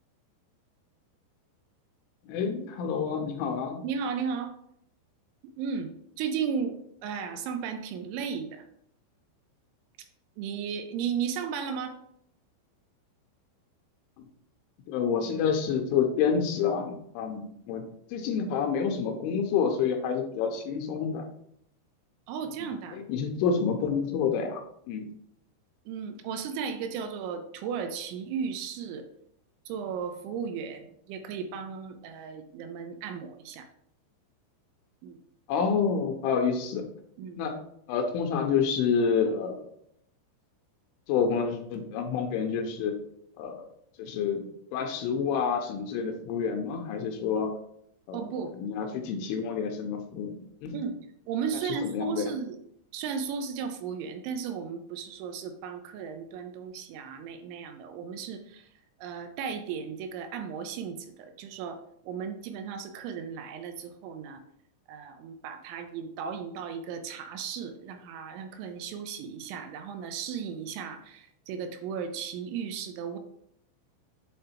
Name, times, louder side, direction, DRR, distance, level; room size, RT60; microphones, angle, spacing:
voice 1, 2.3-3.8 14.9-17.8 18.1-21.2 22.6-24.6 24.9-25.1 35.5-36.9 37.4-37.6 37.9-39.7 41.1-42.9 43.4-43.7 44.0-44.4 44.7-47.5 48.1-48.2 48.6-50.3 50.6-50.8 51.8-52.3, left 6 dB, 85° left, 4 dB, 3.1 m, -28 dB
voice 2, 3.8-4.5 5.6-8.6 10.4-12.0 22.3-23.0 25.9-29.1 29.7-33.7 35.0-35.2 37.2-37.4 48.1-48.5 50.7-50.9 51.3-52.6 52.9-58.7 59.0-61.8 62.0-64.4 64.9-73.2, right 6 dB, 80° right, 7 dB, 2.9 m, -35 dB
7.7 x 3.4 x 4.3 m, 0.70 s
omnidirectional pair, 5.6 m